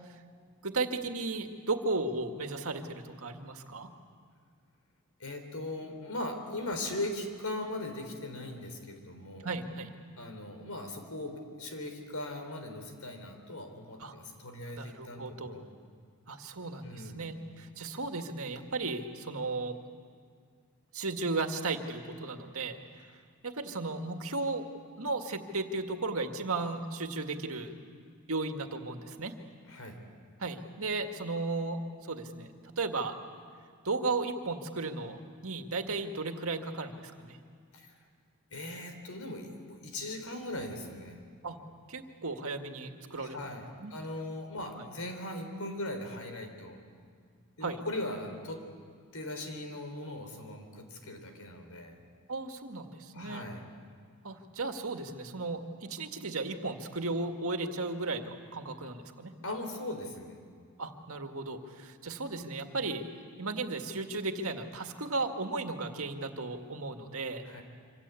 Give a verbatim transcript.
具体的にどこを目指されてるとかありますか？えっと、まあ、今収益化までできてないんですけれども、はいはい。あの、まあ、そこを収益化まで乗せたいなとは思ってあ、ます。とりあえずなる一旦のほど。ところ。あ、そうなうんですね。ん。じゃ、そうですね、やっぱりその、集中がしたいということなので、やっぱりその目標の設定っていうところが一番集中できる要因だと思うんですね。はい。はい。で、その、そうですね、例えば、動画をいっぽん作るのにだいたいどれくらいかかるんですかね？えっと、でも、いいちじかんぐらいですね。あ、結構早めに作られるんですはい。あね。の、まあ、はい。前半いっぷんぐらいでハイライト。で、はい。残りは取って出しのものをそのままくっつけるだけなので。ああ、そうなんですね。はい。あ、じゃあ、そうですね、そのいちにちでじゃあいっぽん作りお終えれちゃうぐらいの感覚なんですかね？あ、もうそうですね。あ、なるほど。じゃ、そうですね、やっぱり今現在集中できないのはタスクが重いのが原因だと思うので、はい。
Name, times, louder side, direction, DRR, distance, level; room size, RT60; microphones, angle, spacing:
voice 1, 0.6-3.9 9.4-9.9 14.0-14.2 14.8-15.5 16.3-19.8 20.9-22.8 23.4-24.7 25.0-27.7 28.3-29.3 30.4-31.8 32.1-33.2 33.8-37.4 41.4-41.6 41.9-43.5 43.8-43.9 44.8-44.9 47.6-47.8 52.3-53.4 54.2-59.3 60.8-63.0 63.4-67.4, right 3 dB, 75° right, 5 dB, 2.0 m, -35 dB
voice 2, 5.2-9.5 10.2-15.7 16.8-17.3 29.7-30.0 37.7-37.9 38.5-41.2 43.1-46.8 47.6-48.6 49.1-52.0 53.1-53.6 59.4-60.4 67.4-67.6, left 1 dB, 80° left, 6 dB, 4.2 m, -39 dB
27.0 x 25.5 x 8.4 m, 2.1 s
head